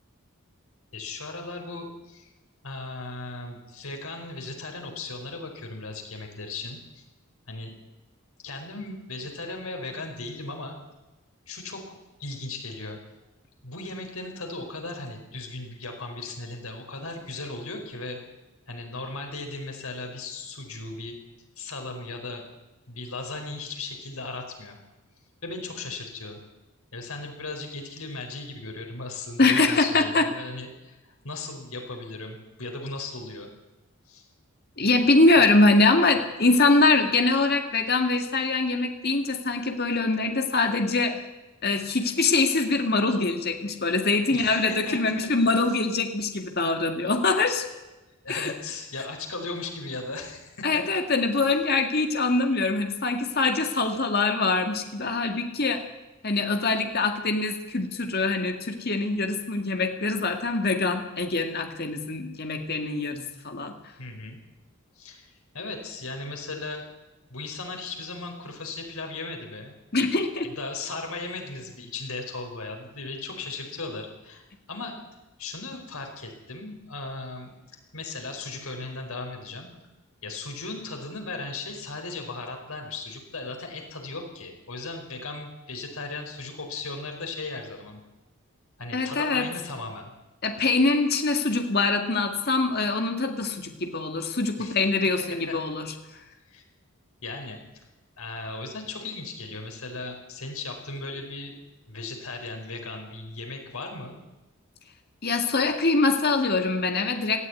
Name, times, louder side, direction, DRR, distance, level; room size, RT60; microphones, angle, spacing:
voice 1, 0.9-2.3 2.6-7.0 7.5-7.7 8.4-10.8 11.5-13.0 13.6-18.2 18.7-21.1 21.6-22.5 22.9-24.8 25.4-26.4 26.9-31.0 31.2-33.5 34.1-34.3 44.3-45.0 48.2-50.7 64.0-64.4 64.9-66.8 67.3-69.7 70.6-74.4 74.7-75.0 75.4-77.5 77.9-79.7 80.2-88.0 88.8-90.1 94.6-94.8 95.5-95.6 96.5-96.6 97.2-97.8 98.2-101.5 101.9-104.2, left 3 dB, 85° left, 3 dB, 5.0 m, -37 dB
voice 2, 29.4-30.3 34.8-41.2 41.6-47.6 48.3-48.5 50.6-55.8 56.2-63.7 69.9-70.5 88.9-89.5 90.4-95.9 105.2-107.4, left 3 dB, 50° left, 5 dB, 2.0 m, -23 dB
18.0 x 15.0 x 9.7 m, 1.1 s
head